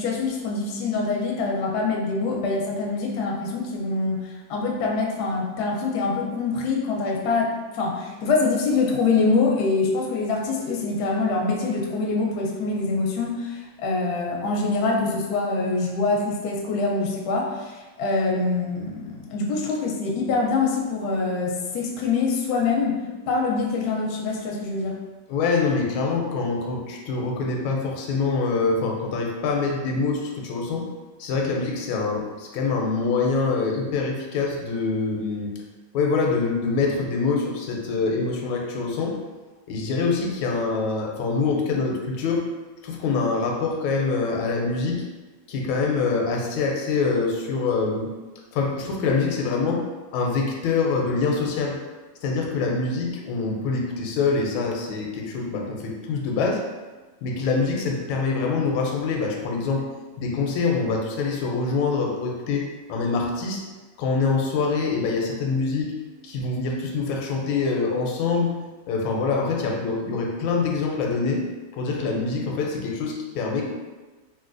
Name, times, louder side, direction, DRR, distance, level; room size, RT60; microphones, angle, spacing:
voice 1, 0.0-23.0 23.3-25.0, left 3 dB, 70° left, -1 dB, 1.0 m, -25 dB
voice 2, 25.3-30.9 31.2-35.5 35.9-39.2 39.7-42.4 42.8-45.0 45.5-48.1 48.5-49.8 50.1-51.8 52.2-56.7 57.2-59.8 60.2-63.6 64.0-65.9 66.2-68.6 68.9-71.4 71.7-73.6, left 4 dB, 90° left, 0 dB, 1.4 m, -25 dB
3.1 x 2.6 x 2.4 m, 1.2 s
omnidirectional pair, 2.2 m